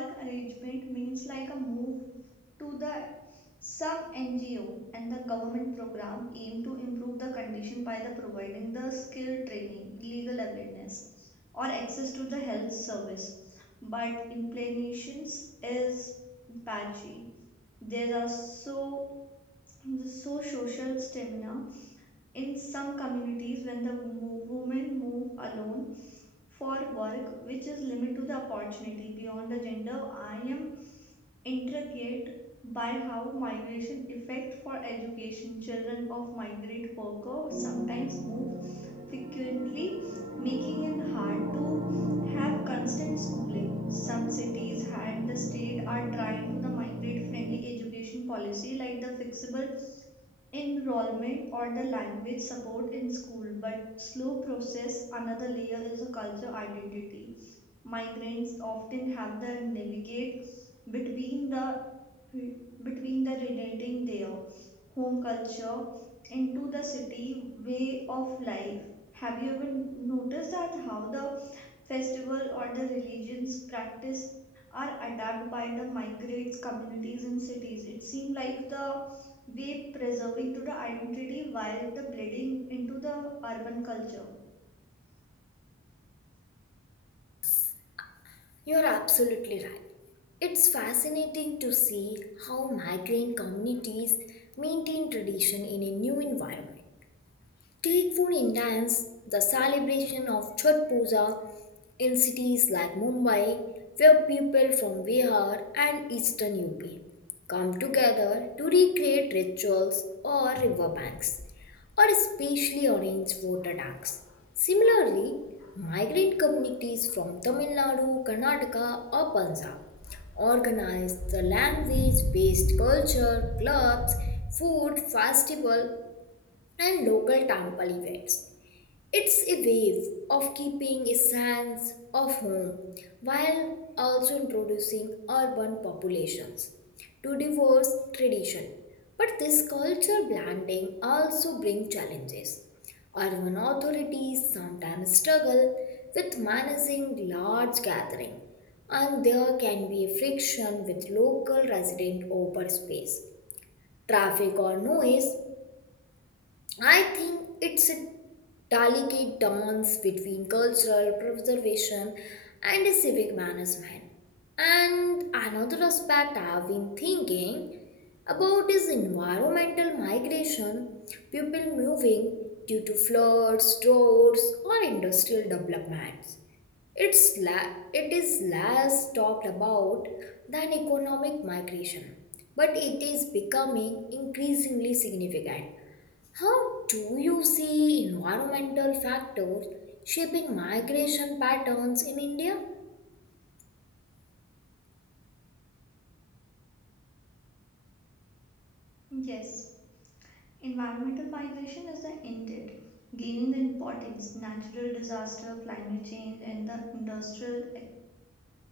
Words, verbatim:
arrangement means like a move to the some N G O and the government program aim to improve the condition by the providing the skill training, legal awareness, or access to the health service. But implementations is patchy. There are so so social stamina in some communities when the wo- women move alone for work, which is limit to the opportunity beyond the gender. I am intrigued by how migration affect for education. Children of migrant workers sometimes move frequently, making it hard to have constant schooling. Some cities and the state are trying to the migrate friendly education policy like the flexible enrollment or the language support in school, but slow process. Another layer is a culture identity. Migrants often have to navigate between the between the relating their home culture into the city way of life. Have you ever noticed that how the festival or the religions practice are adapted by the migrants communities in cities? It seems like the way preserving to the identity while the bleeding into the urban culture. You're absolutely right. It's fascinating to see how migrant communities maintain tradition in a new environment. Take for instance the celebration of Chhat Puja in cities like Mumbai, where people from Bihar and eastern U P come together to recreate rituals or riverbanks, or especially arrange water tanks. Similarly, migrant communities from Tamil Nadu, Karnataka, or Punjab organize the language-based culture, clubs, food, festival, and local temple events. It's a way of keeping a sense of home while also introducing urban populations to diverse tradition. But this culture blending also brings challenges. Urban authorities sometimes struggle with managing large gathering, and there can be a friction with local resident over space, traffic or noise. I think it's a delicate dance between cultural preservation and civic management. And another aspect I've been thinking about is environmental migration, people moving due to floods, droughts, or industrial developments. It's la- it is less talked about than economic migration, but it is becoming increasingly significant. How do you see environmental factors shaping migration patterns in India? Yes, environmental migration is the indeed gaining the importance. Natural disaster, climate change, and the industrial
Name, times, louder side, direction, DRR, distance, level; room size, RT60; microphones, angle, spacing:
voice 1, 0.0-2.2 2.6-16.1 16.5-17.2 17.8-19.0 19.8-21.9 22.3-26.2 26.5-31.1 31.4-32.2 32.6-50.0 50.5-57.6 57.8-61.7 62.3-62.5 62.8-64.7 64.9-66.0 66.3-68.9 69.1-74.2 74.7-84.3 199.1-199.6 200.2-202.6 203.1-207.7, right 1 dB, 10° left, -2 dB, 1.8 m, -36 dB
sound 1, 37.5-47.6, equal, 25° right, 1.0 m, -34 dB
voice 2, 88.7-89.8 90.4-94.1 94.6-96.7 97.8-99.0 99.3-101.4 102.0-103.6 104.0-107.0 107.5-111.3 112.0-114.1 114.6-115.4 115.8-119.8 120.4-124.1 124.6-125.9 126.8-128.4 129.1-130.0 130.3-131.8 132.1-136.7 137.2-138.7 139.2-142.5 143.1-145.7 146.1-148.4 148.9-153.2 154.1-155.3 156.8-158.0 158.7-164.0 164.6-167.6 168.3-170.8 171.1-172.3 172.7-176.1 177.0-182.1 182.6-185.6 186.3-189.7 190.1-192.6, left 4 dB, 45° left, 8 dB, 0.8 m, -26 dB
sound 2, 111.0-111.7 111.9-112.0 113.6-114.1 114.8-115.0 115.6-115.7 116.1-116.2 117.1-117.2 117.6-117.7 119.6-119.7 119.9-124.4, left 1 dB, 90° left, 0.9 m, -31 dB
7.0 x 5.8 x 7.0 m, 1.1 s
head